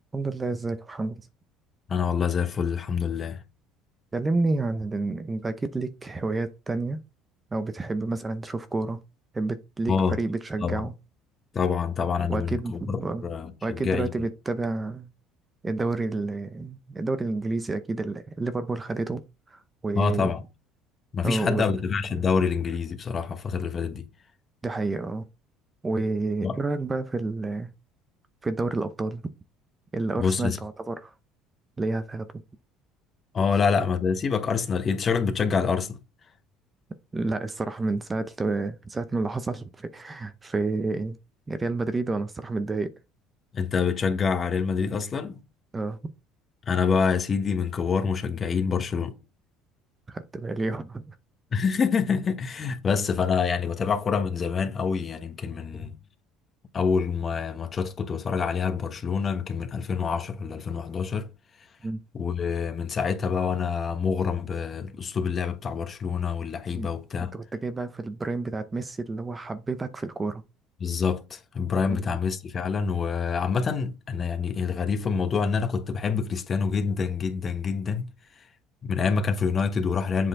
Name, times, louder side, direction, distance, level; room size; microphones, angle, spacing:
voice 1, 0.1-1.3 4.1-7.0 7.5-9.0 9.3-10.9 12.2-13.3 13.6-15.1 15.6-20.3 21.2-21.8 22.1-22.2 24.6-25.3 25.8-27.7 28.4-29.3 29.9-31.1 31.8-32.4 37.1-41.2 41.5-42.9 45.7-46.0 50.1-51.2 61.8-62.0 66.8-66.9 67.2-70.4 71.9-72.2, right 3 dB, 20° right, 0.6 m, -30 dB
voice 2, 1.9-3.4 9.9-10.2 10.6-10.8 11.5-12.6 12.9-14.3 20.0-20.4 21.1-24.1 26.4-26.5 30.2-30.6 33.3-36.0 43.5-45.4 46.6-49.1 51.5-56.0 56.7-61.3 62.1-67.3 70.8-78.1 78.8-80.3, left 5 dB, 30° left, 1.2 m, -26 dB
7.7 x 4.2 x 3.7 m
cardioid pair, 120°, 0 cm